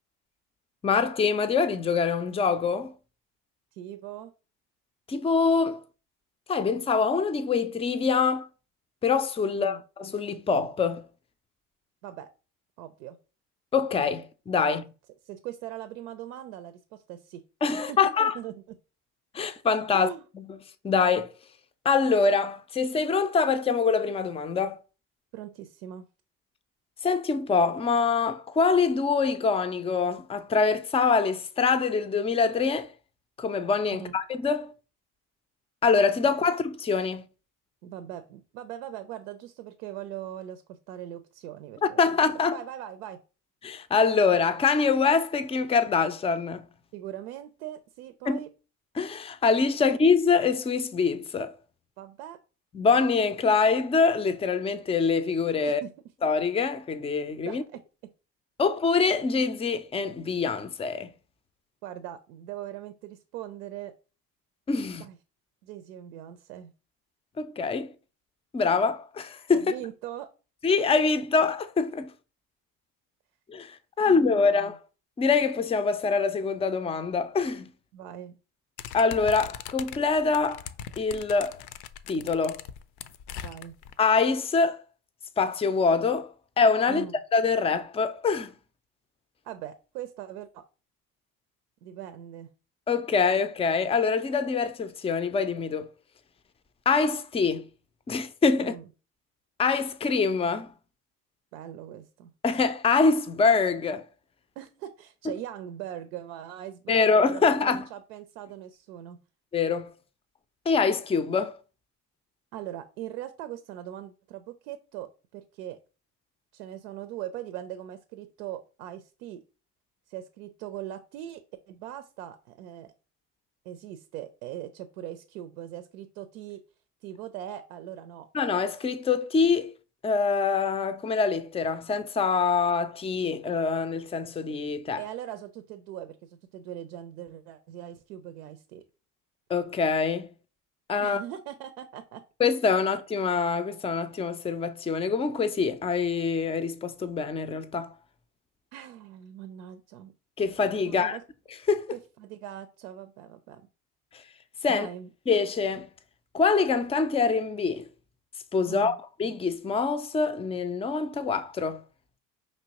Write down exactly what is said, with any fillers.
Marti, ma ti va di giocare a un gioco? Tipo, Tipo, sai, pensavo a uno di quei trivia, però sul, mm, sull'hip hop. vabbè, ovvio. Ok, dai. Se, se questa era la prima domanda, la risposta è sì. Fantastico. Dai. Allora, se sei pronta, partiamo con la prima domanda. Prontissima. Senti un po', ma quale duo iconico attraversava le strade del duemilatré come Bonnie and Mm, Clyde? Allora, ti do quattro opzioni. vabbè, vabbè, vabbè, guarda, giusto perché voglio, voglio ascoltare le opzioni, perché... Vabbè, vai, vai, vai, vai. Allora, Kanye West e Kim Kardashian. Sicuramente, sì, poi, Alicia Keys e Swiss Beats. vabbè. Bonnie e Clyde, letteralmente le figure storiche, quindi criminali. Dai. Oppure Jay-Z e Beyoncé. Guarda, devo veramente rispondere. Dai, Jay-Z e Beyoncé. Ok, brava. Ho vinto? Sì, hai vinto. Ah, Allora, direi che possiamo passare alla seconda domanda. vai. Allora, completa il titolo. Vai. Ice, spazio vuoto, è una Mm. leggenda del rap. Vabbè, questa però dipende. Ok, ok. Allora ti do diverse opzioni, poi dimmi tu. Ice tea, Mm, ice cream, bello questo. iceberg. C'è Youngberg, ma Vero, Iceberg proprio non ci ha pensato nessuno. vero. E Ice Cube. Allora, in realtà questa è una domanda a trabocchetto perché ce ne sono due, poi dipende come è scritto Ice-T. Se è scritto con la T e basta, eh, esiste, e c'è pure Ice Cube. Se è scritto T tipo te, allora no. No, no, è scritto T eh, come la lettera, senza T eh, nel senso di E te. allora sono tutte e due, perché sono tutte e due leggende del rap, sia Ice Cube che Ice-T. Ok. Ah, questa è un'ottima, questa è un'ottima osservazione. Comunque sì, hai, hai risposto bene in realtà. Eh, Mannaggia. Che fatica. Vabbè, quest- che faticaccia, vabbè, vabbè. Senti, Vai. invece, quale cantante R and B Mm. sposò Biggie Smalls nel novantaquattro?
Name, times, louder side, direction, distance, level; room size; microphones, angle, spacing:
voice 1, 0.8-2.9 5.1-5.8 6.5-8.5 9.0-11.1 13.7-14.8 17.6-18.4 19.3-20.1 20.4-20.5 20.8-21.3 21.8-24.8 27.0-32.9 33.4-34.7 35.8-37.2 41.8-42.6 43.6-46.6 48.3-48.4 49.0-51.6 52.7-55.8 56.2-57.6 58.6-61.1 64.7-65.0 67.4-67.9 68.5-69.7 70.6-72.1 73.5-74.8 75.2-77.7 78.9-80.6 81.0-81.6 82.1-82.6 84.0-84.8 85.4-86.3 86.6-87.1 87.3-88.5 92.9-95.9 96.9-97.6 98.1-98.8 99.6-100.7 102.4-104.0 106.9-107.8 109.5-109.9 110.7-111.6 128.3-129.7 130.0-135.0 139.5-140.3 140.9-141.2 142.4-147.9 150.4-151.2 151.7-151.9 154.6-154.9 155.3-155.9 156.3-157.9 158.5-161.8, left 5 dB, 15° left, 0.4 m, -24 dB
voice 2, 3.7-4.3 9.5-9.8 12.0-12.3 12.8-13.2 15.2-17.4 17.7-18.8 19.9-20.2 25.3-26.1 34.0-34.1 37.8-42.3 42.5-43.2 46.9-48.5 52.0-52.4 55.6-55.9 57.4-58.1 61.8-63.9 64.9-65.2 65.6-66.7 69.5-70.3 74.0-74.7 77.9-78.4 83.4-83.7 86.9-87.1 89.4-90.6 91.8-92.5 98.6-98.9 101.5-102.3 104.6-109.2 112.5-115.8 116.5-119.4 120.1-122.9 123.6-126.6 127.0-128.3 135.0-138.8 141.0-142.2 148.7-150.1 150.8-151.2 151.9-153.6 154.7-155.1 158.7-159.0, right 11 dB, 80° right, 0.6 m, -40 dB
sound 1, 78.8-83.9, left 9 dB, 60° left, 0.6 m, -41 dB
5.2 x 3.1 x 2.9 m
hypercardioid pair, 60°, 45 cm